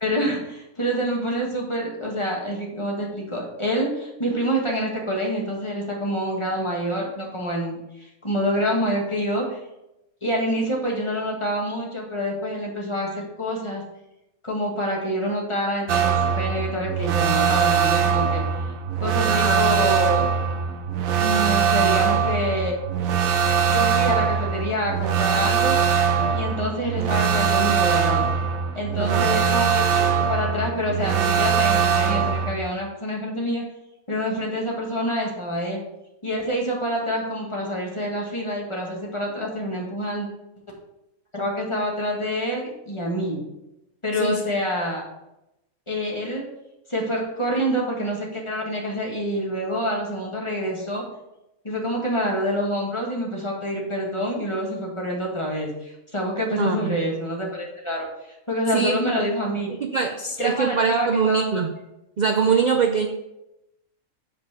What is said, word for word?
Pero pero se me pone súper, o sea, es que, ¿cómo te explico? Él mis primos están en este colegio, entonces él está como un grado mayor, no como en como dos grados mayor que yo, y al inicio pues yo no lo notaba mucho, pero después él empezó a hacer cosas como para que yo lo notara, entonces fue inevitable que yo lo notara, entonces como que cosas tipo, no sé, digamos que tuve que ir a la cafetería a comprar algo y entonces él estaba enfrente mío, ¿verdad? Entonces es como que me hizo para atrás, pero o sea, ni siquiera estaba enfrente mío, sino que había una persona enfrente mía, pero enfrente de esa persona estaba él. Y él se hizo para atrás como para salirse de la fila y para hacerse para atrás terminó empujando a la que estaba atrás de él y a mí. Pero o Sí, sea, eh, él se fue corriendo porque no sé qué era lo que tenía que hacer y luego a los segundos regresó y fue como que me agarró de los hombros y me empezó a pedir perdón y luego se fue corriendo otra vez. O sea, ¿vos qué pensás ah, sobre eso? ¿No te parece raro? Porque, o sea, solo me sí, lo dijo a mí. es que, pa- Y es era que con la parece chava que como un estaba niño, enfrente. o sea, como un niño pequeño.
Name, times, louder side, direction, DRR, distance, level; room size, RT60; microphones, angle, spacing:
voice 1, 0.0-9.6 10.2-13.8 14.4-18.4 19.0-20.3 21.1-22.8 23.7-25.8 26.3-28.2 28.7-33.6 34.1-35.8 36.2-40.3 41.3-43.4 44.0-45.0 45.9-46.4 46.9-51.0 51.6-59.7 60.4-61.6, equal, 20° left, -2 dB, 1.9 m, -27 dB
Sirene Alarm (Loop), 15.9-32.5, right 7 dB, 80° right, 1.2 m, -22 dB
voice 2, 19.3-19.7 29.0-29.3 44.2-44.4 56.5-57.1 58.7-59.2 59.8-61.7 62.2-63.1, right 5 dB, 50° right, 5 dB, 0.5 m, -23 dB
8.1 x 5.0 x 5.0 m, 0.89 s
omnidirectional pair, 1.4 m